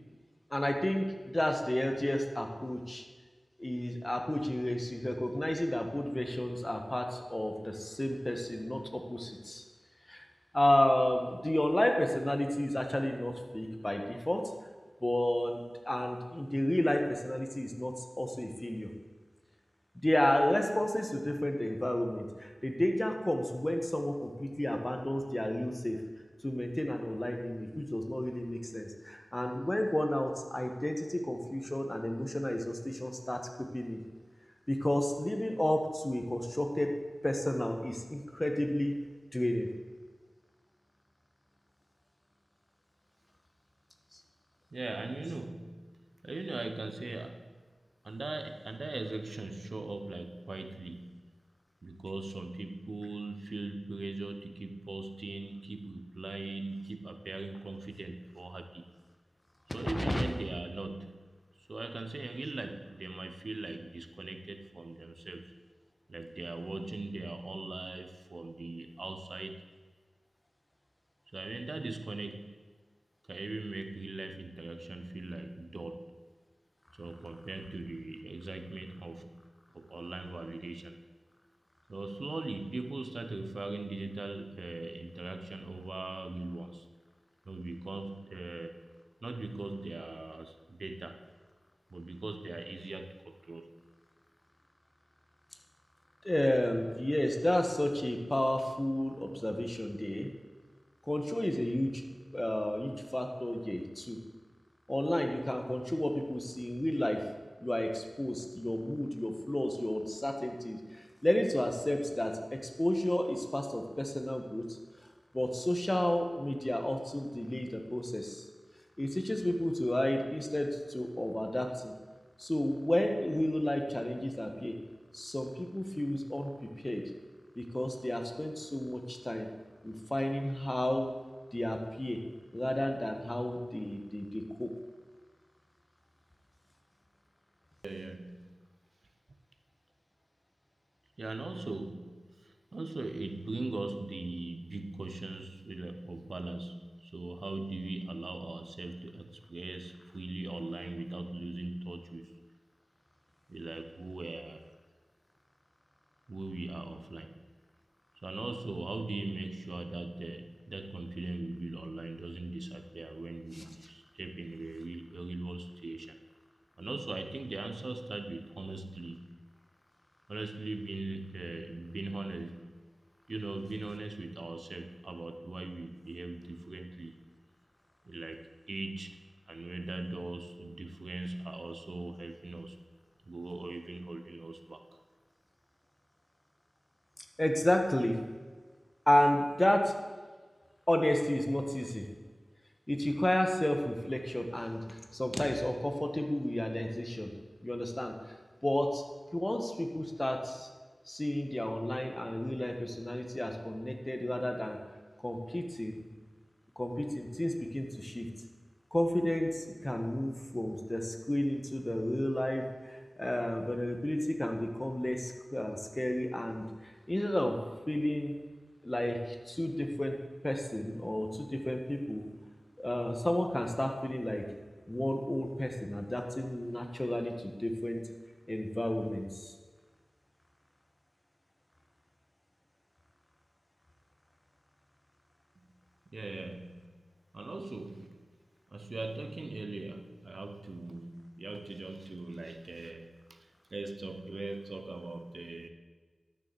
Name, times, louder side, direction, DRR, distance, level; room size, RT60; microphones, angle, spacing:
voice 1, 0.5-3.0 3.6-9.6 10.1-10.2 10.5-14.4 15.0-18.9 20.0-26.0 26.4-34.0 34.7-36.9 37.2-38.9 39.3-39.7 59.8-60.2 96.2-100.3 101.1-102.0 102.3-104.2 104.9-107.2 107.6-114.6 115.3-118.5 119.0-121.9 122.4-124.7 125.1-127.0 127.6-129.5 129.8-131.1 131.5-132.2 132.5-134.7 187.4-188.2 189.1-189.9 190.9-192.1 192.9-197.3 197.6-198.1 198.6-199.0 199.3-200.7 201.1-204.8 205.2-206.0 206.8-208.3 208.9-217.6 217.9-218.3 218.8-220.1 220.4-222.3 222.8-224.4 224.9-228.0 228.5-229.5, left 1 dB, 30° left, 4 dB, 1.6 m, -31 dB
voice 2, 44.7-46.0 46.2-47.5 48.0-51.2 51.8-58.9 59.7-61.3 61.6-65.5 66.1-69.6 71.3-72.5 73.2-76.1 76.9-79.4 79.7-81.0 81.9-86.9 87.4-88.9 89.2-91.2 91.9-93.7 137.8-138.6 141.2-152.4 153.5-154.7 156.3-157.5 158.2-166.2 166.8-169.3 170.3-172.7 173.3-177.2 178.0-182.8 183.3-184.9 235.6-235.7 236.1-236.9 237.3-238.2 238.7-245.7, right 2 dB, 85° right, 8 dB, 0.9 m, -40 dB
12.0 x 7.1 x 7.9 m, 1.4 s
wide cardioid pair, 50°, 0 cm